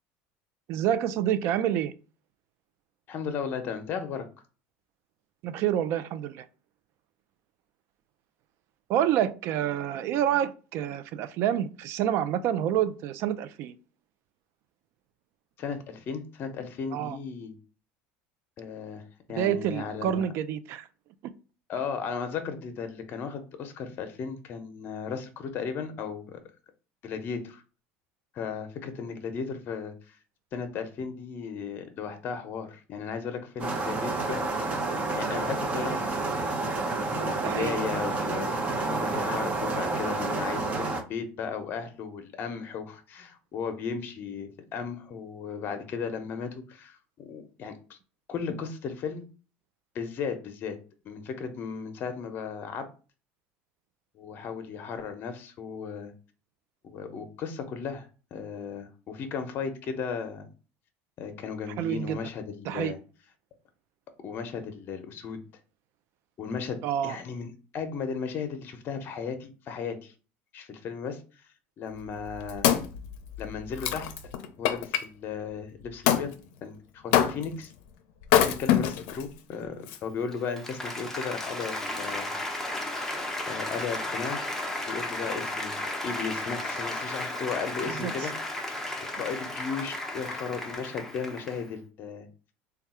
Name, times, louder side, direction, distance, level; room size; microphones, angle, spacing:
voice 1, 0.7-1.9 5.4-6.5 8.9-13.8 16.9-17.2 19.4-20.9 21.2-21.3 37.4-37.7 61.8-62.2 62.6-62.9 66.8-67.2 87.9-88.3, right 10 dB, 60° right, 0.4 m, -28 dB
voice 2, 3.1-4.3 15.6-17.6 18.6-19.0 19.3-20.2 21.7-26.4 27.0-27.6 28.3-30.2 30.5-34.7 35.1-36.2 37.1-48.0 48.3-49.3 49.9-50.8 51.0-52.9 54.1-56.1 56.8-60.5 61.2-63.0 64.2-65.4 66.4-70.1 70.5-71.2 71.8-72.7 73.4-74.1 74.6-76.3 76.6-77.7 78.4-82.3 83.5-84.5 84.9-85.8 86.0-88.3 89.1-92.3, left 6 dB, 45° left, 0.7 m, -35 dB
sound 1, 33.6-41.0, right 3 dB, 30° right, 0.8 m, -29 dB
Wood, 72.1-75.0 76.1-76.3 77.1-77.7 78.2-79.2 79.9-80.0, left 10 dB, 75° left, 0.5 m, -25 dB
Applause, 80.2-91.7, left 1 dB, 5° left, 0.7 m, -34 dB
3.5 x 2.3 x 4.2 m
supercardioid pair, 120°, 5 cm